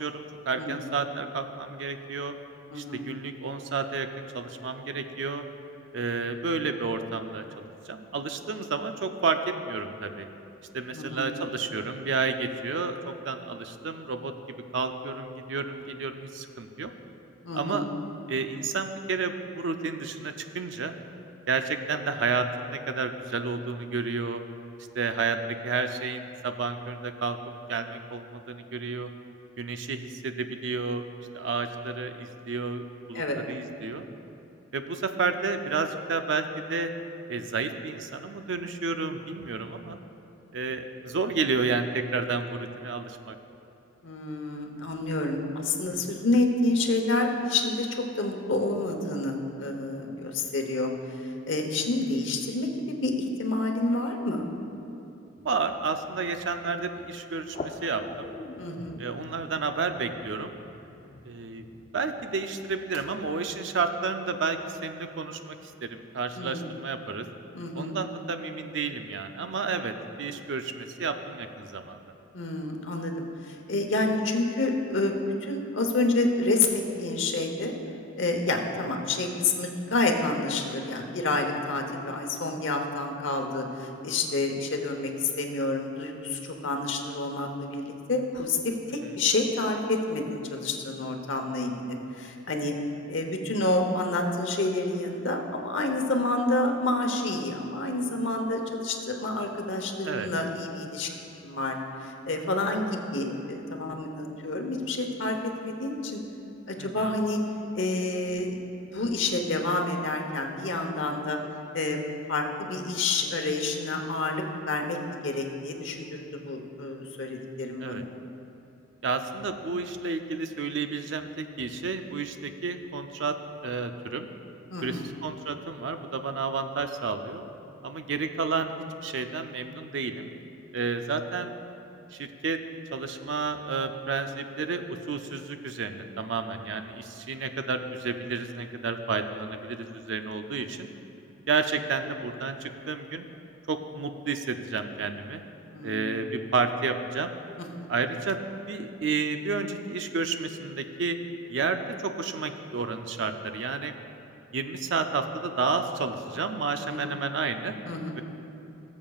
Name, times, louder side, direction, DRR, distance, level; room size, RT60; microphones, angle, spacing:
voice 1, 0.0-2.4 2.7-5.5 5.9-10.3 10.7-14.3 14.7-16.9 17.5-17.9 18.3-20.9 21.5-24.4 24.9-27.4 27.7-29.1 29.6-31.1 31.3-33.2 33.5-34.0 34.7-36.9 37.3-40.0 40.5-43.4 55.4-58.3 59.0-60.5 61.2-61.6 61.9-65.6 65.8-67.2 67.8-72.0 100.0-100.3 106.8-107.1 117.8-118.0 119.0-123.3 123.6-124.3 124.8-127.4 127.8-128.7 129.0-130.3 130.7-131.6 132.1-132.6 132.9-140.9 141.5-143.3 143.7-145.4 145.8-147.3 147.9-148.4 148.7-151.2 151.5-154.0 154.5-157.7 158.2-158.3, right 4 dB, 65° right, 8 dB, 0.5 m, -31 dB
voice 2, 2.7-3.1 10.9-11.3 17.4-17.9 33.1-33.4 44.0-54.5 58.6-59.0 66.4-66.7 67.5-68.0 72.3-77.7 78.2-92.7 93.1-101.1 101.4-106.2 106.7-107.4 107.7-108.6 108.8-111.4 111.7-112.0 112.3-118.1 124.7-125.1 145.7-146.3 147.6-147.7 156.8-157.1 157.9-158.2, left 2 dB, 70° left, 4 dB, 0.9 m, -29 dB
sound 1, 55.4-62.4, left 2 dB, 30° left, 0.4 m, -45 dB
19.0 x 7.3 x 2.4 m, 2.8 s
head